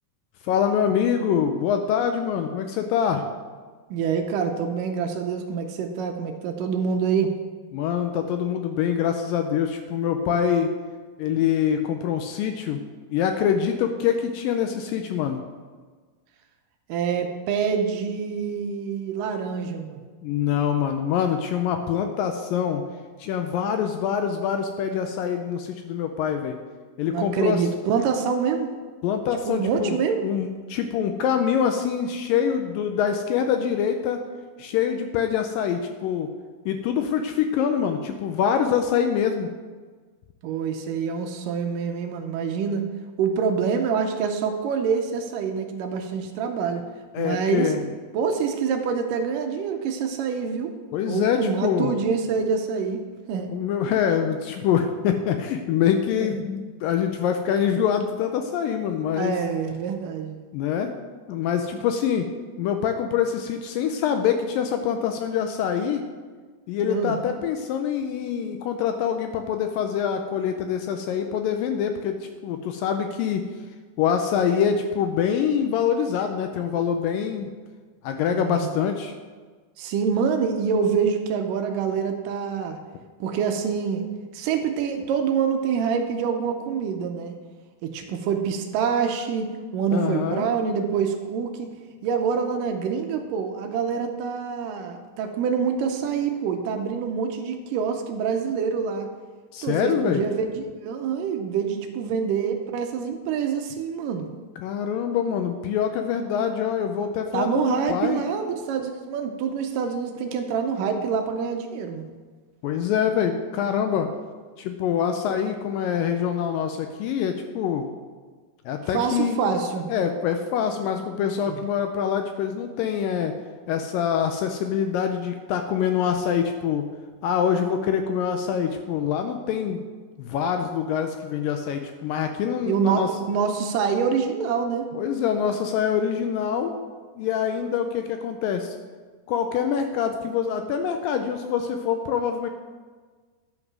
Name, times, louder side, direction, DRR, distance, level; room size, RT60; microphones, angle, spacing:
voice 1, 0.4-3.3 7.7-10.7 11.2-12.8 13.1-15.4 20.2-22.8 23.2-26.6 27.0-27.7 29.0-30.0 30.2-34.2 34.6-36.3 36.7-39.5 47.1-47.9 50.9-52.0 53.5-59.3 60.5-60.9 61.3-62.3 62.6-66.0 66.7-73.5 74.0-77.5 78.0-79.2 89.9-90.5 99.5-100.3 104.6-108.2 112.6-114.1 114.6-117.9 118.7-119.4 119.9-123.3 123.7-126.9 127.2-129.8 130.2-133.1 134.9-136.8 137.2-138.8 139.3-142.5, left 8 dB, 85° left, 6 dB, 2.0 m, -25 dB
voice 2, 3.9-7.3 16.9-20.0 27.1-28.7 29.5-30.2 40.4-42.8 43.2-46.8 47.2-47.7 48.1-50.7 51.1-53.0 53.3-53.5 56.2-56.3 59.2-60.4 66.8-67.2 78.3-78.6 79.8-82.8 83.2-84.1 84.3-87.4 87.8-91.7 92.0-99.1 99.6-104.3 107.3-112.1 118.9-119.9 121.5-121.6 132.6-134.9, right 6 dB, 80° right, 5 dB, 1.9 m, -26 dB
11.0 x 5.4 x 6.0 m, 1.4 s
omnidirectional pair, 4.6 m